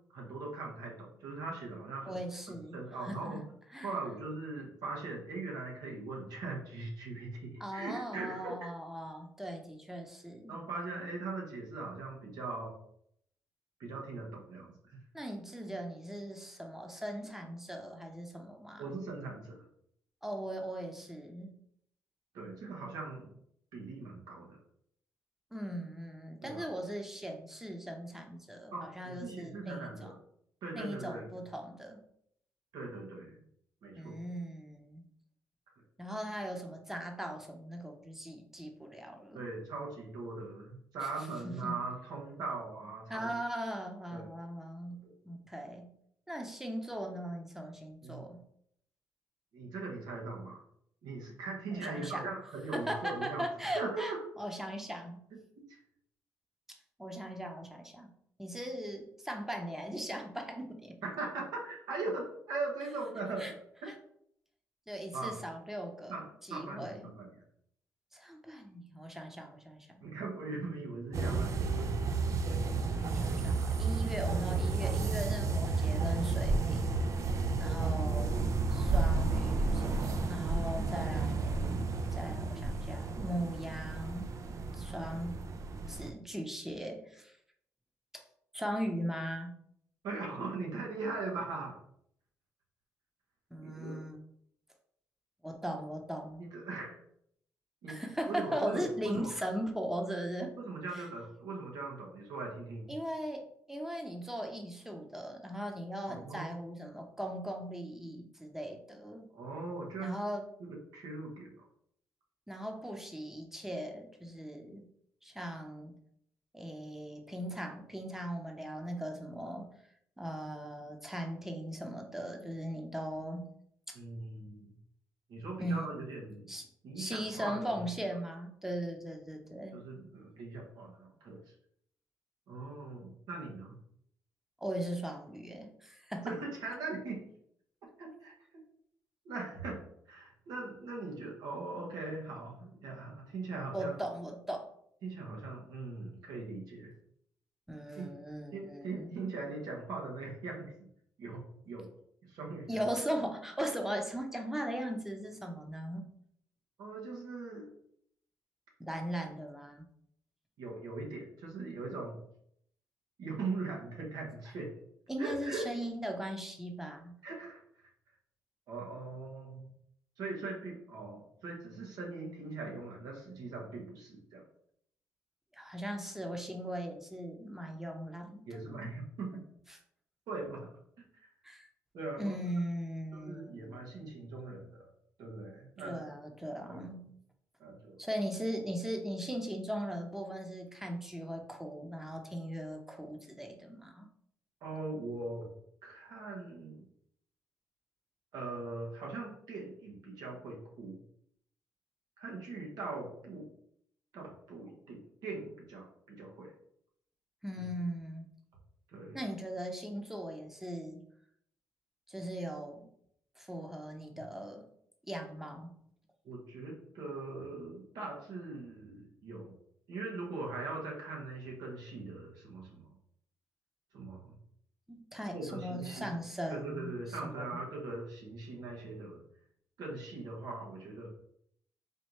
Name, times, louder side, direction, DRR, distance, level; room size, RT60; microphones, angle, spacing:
voice 1, 0.1-2.2 2.7-3.4 3.8-8.5 10.5-12.8 13.8-15.0 18.8-19.7 22.3-23.3 23.7-24.6 26.4-26.6 28.7-30.2 30.6-31.3 32.7-33.4 33.8-34.2 39.3-43.3 44.1-44.3 45.0-45.1 48.0-48.3 49.5-50.6 51.0-53.5 53.7-54.2 55.6-55.8 61.0-63.5 65.1-65.4 66.1-67.3 70.0-71.9 72.4-72.6 90.0-91.8 93.6-94.0 96.4-97.0 97.8-98.0 98.3-99.3 100.6-102.9 106.1-106.5 109.3-110.2 110.7-111.5 123.9-124.7 125.3-126.5 126.8-127.8 129.7-131.5 132.5-133.8 136.2-137.3 138.0-138.3 139.2-143.9 145.0-146.9 148.0-148.1 148.5-150.7 151.2-151.4 151.6-151.9 152.2-152.8 156.8-157.7 160.6-162.2 163.2-164.7 165.2-165.6 167.2-167.9 168.7-169.7 170.2-174.4 178.5-179.5 180.3-180.7 181.9-182.4 183.1-184.9 185.2-186.0 186.7-186.9 187.6-188.0 194.6-195.5 195.8-196.9 198.3-201.0 202.2-203.5 204.1-206.5 207.6-207.7 208.9-209.2 214.1-214.2 216.2-219.6 219.9-222.9 223.9-224.4 225.3-226.1 226.5-229.2 229.8-231.1, right 3 dB, 80° right, -1 dB, 1.2 m, -40 dB
voice 2, 2.1-3.4 3.7-3.9 7.6-10.6 15.1-18.9 20.2-21.5 25.5-30.1 30.7-32.0 33.9-35.1 36.0-39.4 41.2-41.8 43.1-45.9 46.3-48.4 51.7-52.3 52.7-55.2 57.0-58.1 58.4-61.0 63.4-63.5 63.8-63.9 64.9-66.2 66.5-67.1 68.1-70.1 72.8-77.1 77.6-78.4 78.7-84.3 84.7-85.3 85.9-87.4 88.1-88.2 88.5-89.5 93.5-94.2 95.4-96.4 97.9-100.6 100.9-101.0 102.9-109.3 110.0-110.5 112.5-114.9 115.2-116.0 116.5-123.5 123.9-124.0 125.6-126.1 126.5-126.7 127.0-129.8 134.6-136.4 143.7-144.7 147.7-149.2 152.7-156.1 158.8-159.8 165.1-167.1 175.5-178.9 181.4-181.7 182.2-184.2 185.8-187.1 188.0-194.1 207.4-208.3 209.1-211.0 212.1-212.9 213.4-214.7 215.0-215.7 224.9-227.5, equal, 5° right, 3 dB, 0.8 m, -39 dB
sound 1, 71.1-86.1, right 3 dB, 55° right, 0.4 m, -32 dB
4.2 x 2.7 x 3.1 m, 0.69 s
cardioid pair, 70°, 6 cm